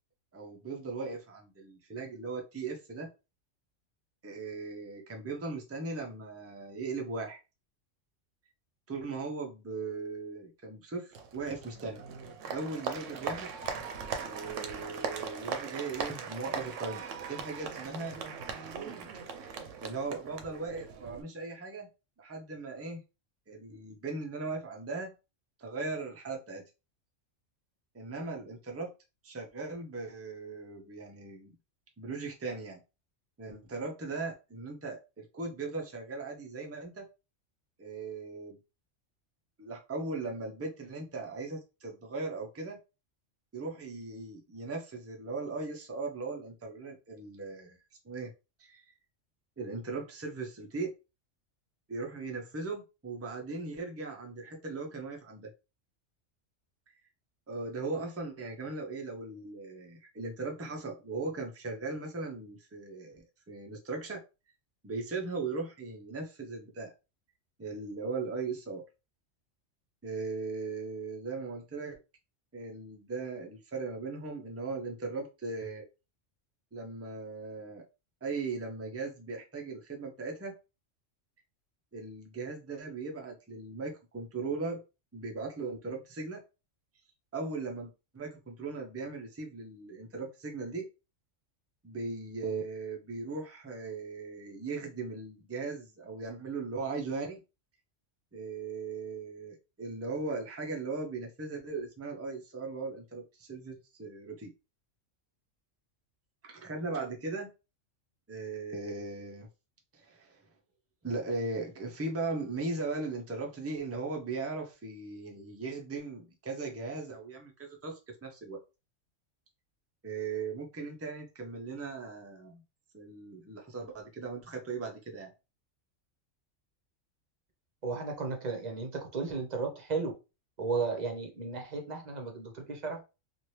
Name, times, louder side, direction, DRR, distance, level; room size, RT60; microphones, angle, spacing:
voice 1, 0.3-3.1 4.2-7.4 8.9-12.0 12.5-13.5 14.2-18.2 18.6-19.1 19.4-21.9 22.2-23.0 23.5-25.1 25.6-26.6 27.9-28.9 29.2-31.5 32.0-32.8 33.4-37.1 37.8-38.6 39.6-42.8 43.5-47.8 48.0-48.3 48.6-48.9 49.6-50.9 51.9-55.5 57.5-64.2 64.8-66.9 67.6-68.8 70.0-72.0 72.5-75.9 76.7-77.9 78.2-80.6 81.9-84.8 85.1-86.4 87.3-90.9 91.8-97.4 98.3-104.5 106.4-107.5 108.3-109.5 109.9-110.4 111.0-118.6 120.0-122.6 122.9-125.3, right 3 dB, 25° right, 1 dB, 0.3 m, -38 dB
Applause, 11.1-21.2, right 6 dB, 80° right, 0.9 m, -39 dB
voice 2, 127.8-130.1 130.6-133.0, right 4 dB, 40° right, 3 dB, 0.8 m, -34 dB
2.9 x 2.5 x 3.1 m, 0.28 s
omnidirectional pair, 1.3 m